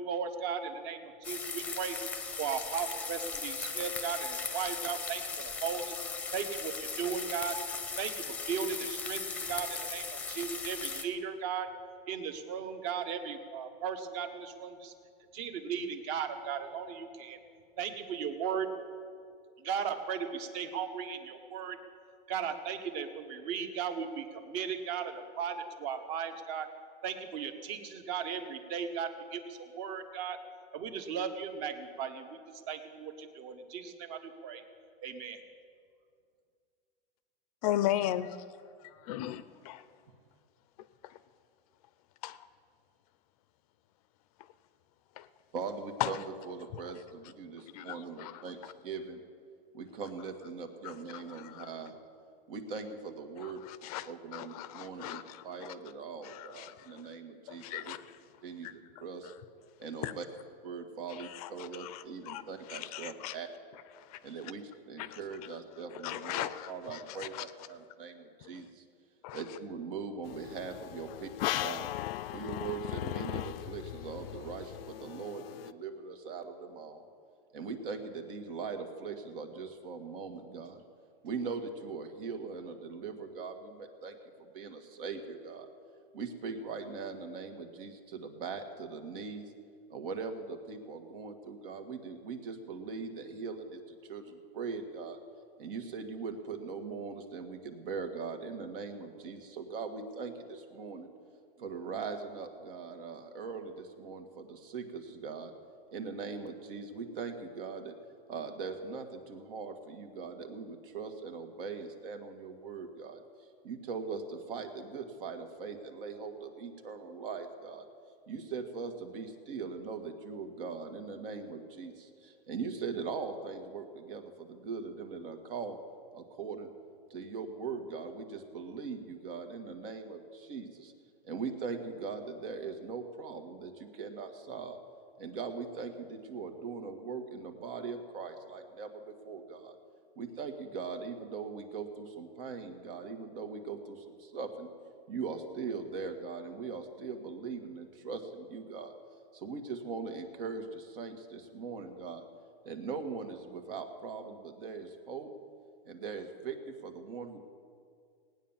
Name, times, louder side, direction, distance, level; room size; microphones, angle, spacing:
voice 1, 0.0-2.0 2.4-6.0 6.3-7.6 8.0-11.7 12.1-14.9 15.3-17.4 17.8-18.7 19.6-21.8 22.3-26.7 27.0-30.4 30.7-32.4 32.7-34.6 35.0-35.4, right 7 dB, 40° right, 1.3 m, -36 dB
sound 1, 1.2-11.0, left 4 dB, 5° left, 0.8 m, -38 dB
voice 2, 37.6-38.3 39.1-39.8 42.2-42.4 45.2-45.3 46.0-46.1 47.7-48.3 51.1-51.7 53.4-55.7 56.2-56.9 57.6-58.0 58.6-58.7 60.0-60.1 61.1-61.5 61.8-62.4 62.7-63.3 64.1-64.2 65.0-65.2 66.0-67.4 69.2-69.4, left 13 dB, 40° left, 0.6 m, -36 dB
voice 3, 45.5-49.2 49.7-51.9 52.5-53.6 54.1-58.0 58.4-59.3 59.8-60.3 60.6-63.5 64.2-68.8 69.3-71.3 71.6-71.9 72.3-77.1 77.5-80.8 81.2-85.7 86.1-89.5 89.9-95.2 95.6-101.1 101.6-105.5 105.9-107.9 108.3-117.9 118.3-125.8 126.1-126.7 127.1-130.9 131.2-134.8 135.2-139.8 140.2-144.7 145.1-148.9 149.3-152.2 152.6-155.3 155.9-157.4, right 5 dB, 70° right, 1.9 m, -41 dB
sound 2, 70.2-75.7, left 14 dB, 80° left, 0.6 m, -38 dB
18.5 x 9.5 x 7.3 m
supercardioid pair, 160°, 29 cm